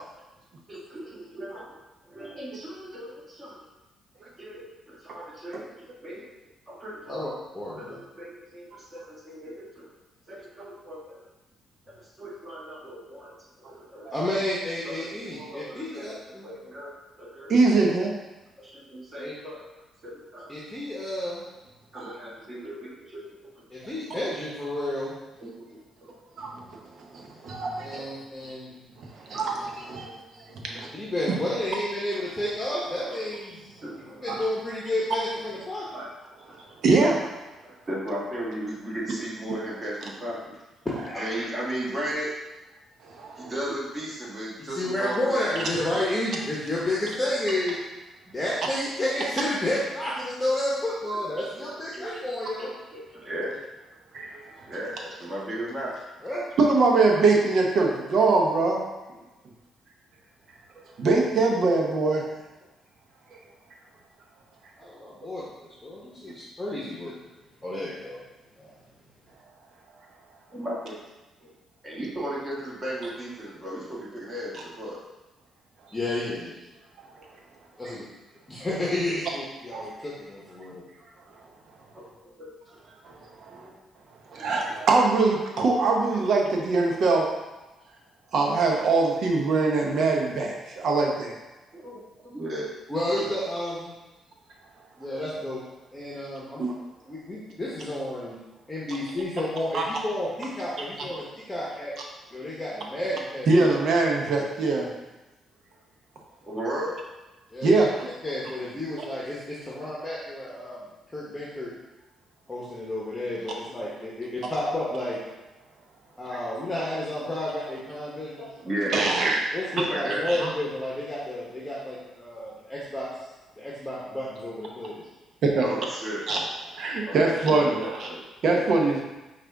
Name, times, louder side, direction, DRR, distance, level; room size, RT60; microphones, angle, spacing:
voice 1, 0.7-1.8 2.0-3.6 4.4-6.3 6.7-7.3 7.8-9.9 10.3-11.2 11.9-14.3 14.8-17.8 18.6-19.6 20.0-20.7 21.9-23.6 25.4-25.7 26.0-26.1 28.0-28.1 29.9-30.9 33.8-34.2 35.9-36.1 36.5-36.6 37.6-40.6 41.1-42.3 43.4-46.0 51.4-51.6 51.9-52.2 52.6-53.6 54.7-56.0 65.2-65.3 70.5-71.0 71.4-71.5 71.8-75.0 81.9-82.5 83.5-83.7 84.4-84.9 91.7-92.7 93.2-93.3 106.4-107.0 118.4-119.2 119.8-120.3 125.6-126.2 127.1-128.3, right 1 dB, 30° right, -5 dB, 1.5 m, -36 dB
voice 2, 7.5-8.0 14.1-16.5 19.2-19.3 20.5-21.5 23.7-25.1 27.8-28.7 30.9-33.8 34.2-35.8 41.1-41.4 44.7-47.8 48.3-52.7 56.2-56.5 64.8-65.4 65.8-67.1 67.6-68.2 68.6-68.8 75.9-76.6 77.8-78.0 78.5-80.8 92.9-93.9 95.0-95.6 95.9-96.6 97.1-98.4 98.7-101.9 102.3-103.6 107.5-107.9 108.2-111.7 112.5-115.2 116.2-118.4 119.5-123.1 123.6-125.0, left 1 dB, 15° left, -6 dB, 0.9 m, -31 dB
voice 3, 17.5-18.1 22.0-22.1 26.4-26.6 27.1-28.0 29.0-30.1 30.6-30.9 34.3-34.4 36.8-37.2 43.0-43.5 54.1-54.7 56.6-58.8 61.0-62.3 63.3-63.4 79.7-79.9 83.0-83.7 84.3-87.3 88.3-91.3 95.1-95.2 96.6-96.7 99.7-99.8 101.0-101.1 103.5-104.9 107.6-108.1 118.9-119.4 119.7-119.9 120.3-120.5 125.4-125.6 126.3-126.4 126.7-127.7 128.0-128.1 128.4-129.0, right 3 dB, 65° right, 0 dB, 0.8 m, -23 dB
4.9 x 2.5 x 3.4 m, 1.1 s
cardioid pair, 90°, 0 cm